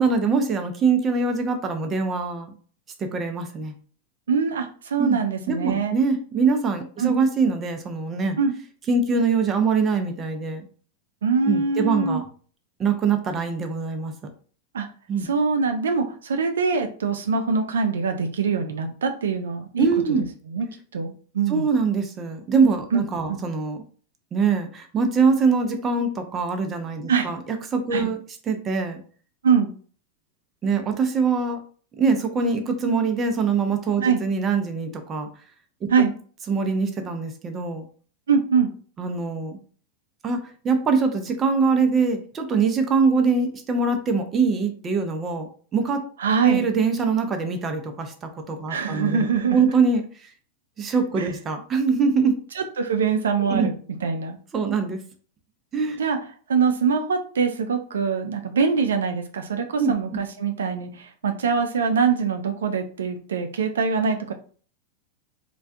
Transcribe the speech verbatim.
なので、もしあの緊急な用事があったらもう電話してくれますね。うん、あ、そうん。うなんですでもね。ね、皆さんうん。忙しいので、そのね、うん。緊急な用事あまりないみたいで、うーうん、出番ん。がなくなったら ライン でございます。あ、うん。そうなんでも、それで、えっと、スマホの管理ができるようになったっていうのは、いういことでん。すよね、きっと。うん。そうなんです。でもうんなんかうん。その、ね、待ち合わせの時間とかあるじゃないですはい。か。約束はい。しててうん。ね、私はね、そこに行くつもりで、そのまま当はい。日に何時にとか行くはい。つもりにしてたんですけど、うんうん。あの、あ、やっぱりちょっと時間があれで、ちょっとにじかんごにしてもらってもいい？っていうのを、向かっているはい。電車の中で見たりとかしたことがあったので、ほんとにショックでした。ちょっと不便さもあうん。るみたいな。そうなんです。じゃあ、そのスマホってすごくなんか便利じゃないですか。それこそうんうん。昔みたいに待ち合わせは何時のどこでって言って、携帯がないとか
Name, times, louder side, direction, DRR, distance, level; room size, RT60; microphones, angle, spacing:
voice 1, 0.0-2.5 3.0-3.7 5.0-5.2 5.5-8.4 8.9-10.7 11.5-12.2 12.8-14.1 15.1-15.3 19.8-20.3 21.5-23.8 24.3-27.4 27.7-28.2 28.5-29.0 30.6-31.6 32.0-35.3 35.8-35.9 36.5-37.9 39.0-39.6 40.2-46.1 46.4-49.3 49.5-50.3 50.8-52.4 53.4-53.7 54.5-55.0 55.7-56.0 59.8-59.9, right 4 dB, 25° right, 6 dB, 0.5 m, -23 dB
voice 2, 4.3-5.9 7.0-7.1 8.4-8.5 11.2-12.2 14.7-14.9 15.2-19.9 20.5-20.7 20.9-21.6 22.9-23.4 27.1-27.3 27.9-28.1 29.4-29.7 34.0-34.2 35.9-36.1 38.3-38.7 46.2-46.6 48.7-49.7 51.2-51.3 52.6-53.7 54.0-54.4 56.0-56.2 56.5-64.3, right 5 dB, 85° right, 6 dB, 0.3 m, -23 dB
2.3 x 2.2 x 2.6 m, 0.43 s
hypercardioid pair, 115°, 0 cm